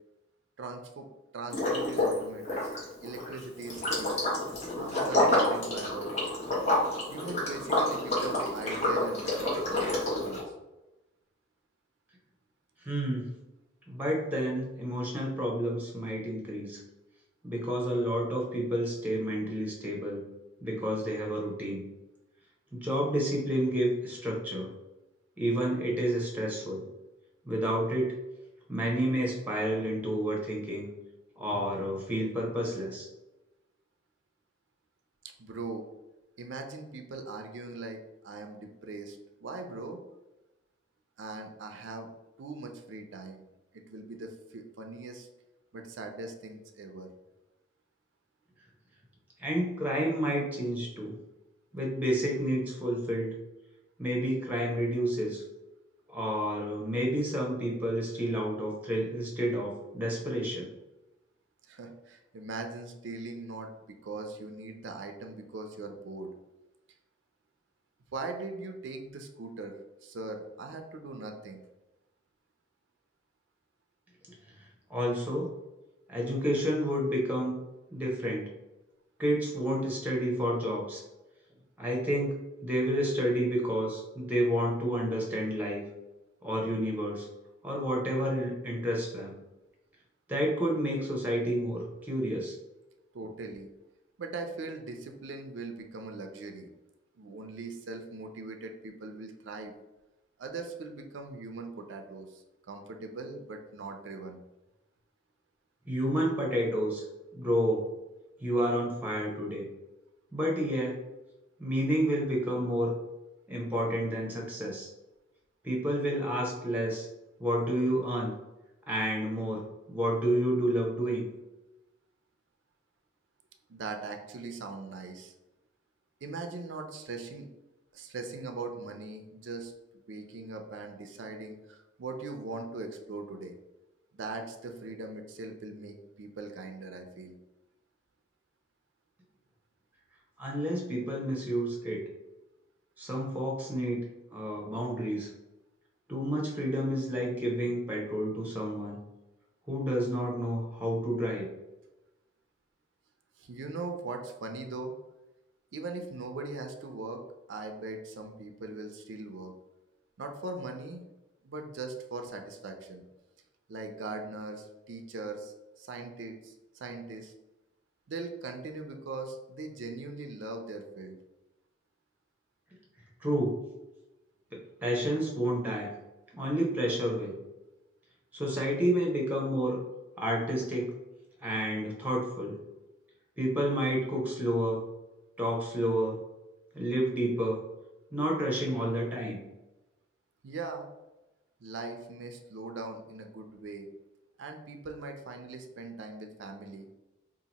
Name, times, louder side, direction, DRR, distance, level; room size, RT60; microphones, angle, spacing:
voice 1, 0.6-1.0 1.3-2.7 3.0-4.2 4.8-6.2 7.1-10.4 35.4-35.8 36.4-40.0 41.2-42.1 42.4-43.4 43.7-45.3 45.7-47.1 61.7-66.3 68.1-69.7 70.0-71.6 93.1-93.7 94.2-96.7 97.2-99.7 100.4-104.4 123.7-125.3 126.2-127.5 127.9-129.7 130.1-133.5 134.1-137.3 153.4-155.0 155.7-157.2 157.5-159.5 160.2-161.0 161.4-163.0 163.7-167.3 168.1-171.2 190.4-190.9 191.6-193.9 194.4-196.9, right 3 dB, 85° right, 5 dB, 0.4 m, -40 dB
Liquid, 1.5-2.2 2.4-10.4, left 1 dB, 40° left, 1.0 m, -29 dB
voice 2, 12.8-13.3 13.9-16.8 17.4-20.2 20.6-21.8 22.7-24.7 25.4-26.8 27.4-28.1 28.7-30.9 31.4-33.1 49.4-51.1 51.7-53.4 54.0-55.4 56.1-60.7 74.9-75.5 76.1-77.6 77.9-78.5 79.2-81.0 81.8-82.4 82.6-85.8 86.4-87.3 87.6-89.3 90.3-92.5 105.9-107.0 107.3-107.8 108.4-109.7 110.3-110.9 111.6-113.0 113.5-114.9 115.6-117.1 117.4-118.3 118.9-121.2 140.4-142.0 143.0-144.0 144.3-145.3 146.1-149.0 149.7-151.5 173.2-173.5 174.8-175.9 176.3-177.3 178.3-179.8 180.2-180.9 181.4-182.6 183.4-184.9 185.4-186.2 186.7-187.6 188.1-189.4, equal, 10° right, -1 dB, 0.7 m, -30 dB
2.8 x 2.5 x 4.0 m, 1.0 s
head